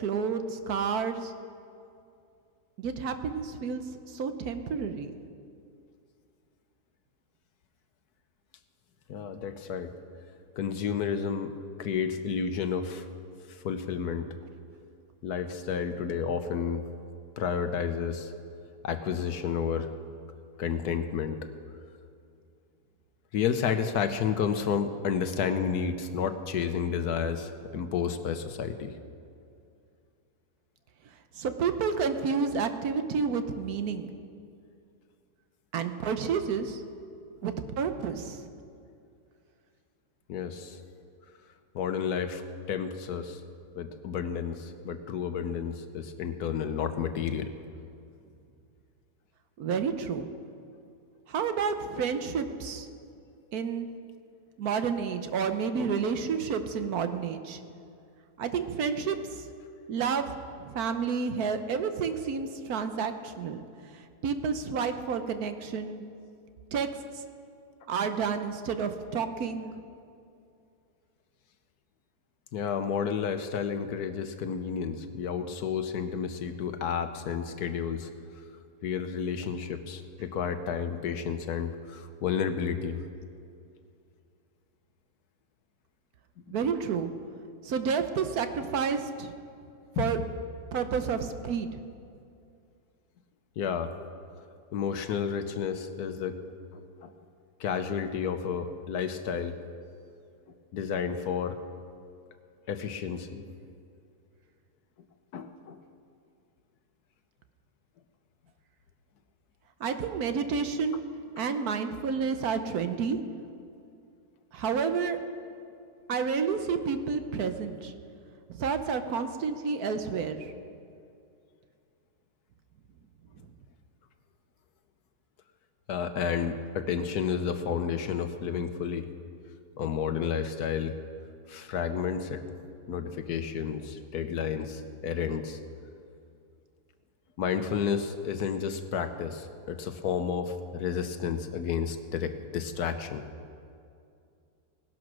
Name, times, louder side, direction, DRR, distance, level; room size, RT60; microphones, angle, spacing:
voice 1, 0.0-1.3 2.8-5.1 31.4-34.1 35.7-36.8 37.4-38.5 49.6-50.3 51.3-52.9 53.5-53.9 54.6-57.6 58.4-59.4 59.9-60.3 60.6-63.6 64.2-66.0 66.7-66.9 67.9-69.7 86.5-87.1 87.6-89.3 90.0-90.2 90.7-91.8 109.8-111.0 111.4-113.2 114.5-115.2 116.1-117.9 118.5-120.5, right 6 dB, 70° right, 9 dB, 1.3 m, -30 dB
voice 2, 9.1-9.9 10.6-13.1 13.5-14.3 15.2-16.8 17.4-18.3 18.8-19.9 20.6-21.4 23.3-29.0 40.3-40.8 41.7-42.4 42.7-43.4 43.8-47.5 72.5-78.1 78.8-83.0 90.0-90.1 93.6-94.0 94.7-96.4 97.0-97.1 97.6-99.6 100.7-101.6 102.7-103.4 105.3-105.8 125.9-129.1 129.8-131.0 131.5-132.4 132.9-135.6 137.4-143.2, left 7 dB, 75° left, 9 dB, 1.3 m, -31 dB
18.0 x 10.5 x 6.3 m, 2.5 s
omnidirectional pair, 1.7 m